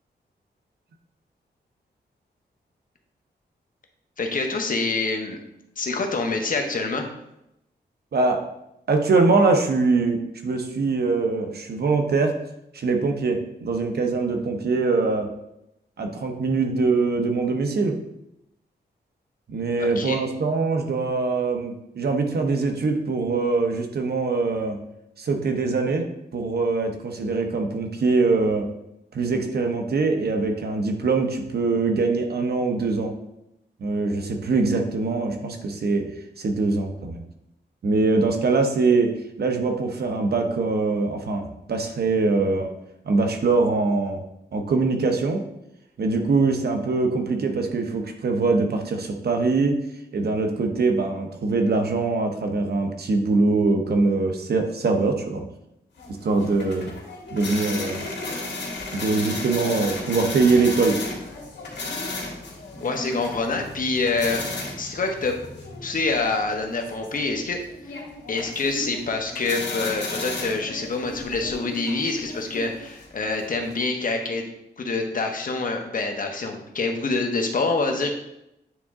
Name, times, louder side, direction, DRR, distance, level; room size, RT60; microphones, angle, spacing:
voice 1, 4.2-5.4 5.8-7.1 19.8-20.2 62.8-64.4 64.8-65.3 65.8-67.6 67.9-68.0 68.3-74.5 74.8-78.1, left 3 dB, 50° left, 3 dB, 1.0 m, -26 dB
voice 2, 8.9-12.3 12.7-15.3 16.0-18.0 19.5-24.8 25.2-26.1 26.3-28.7 29.1-33.1 33.8-37.2 37.8-39.1 39.4-42.7 43.1-44.2 44.5-45.4 46.0-49.8 50.1-55.5 56.2-56.9 57.3-58.1 58.9-61.0, right 3 dB, 60° right, 4 dB, 0.9 m, -23 dB
sound 1, 56.0-73.9, left 2 dB, 85° left, 1.9 m, -35 dB
9.1 x 3.7 x 3.6 m, 0.84 s
wide cardioid pair, 115°, 18 cm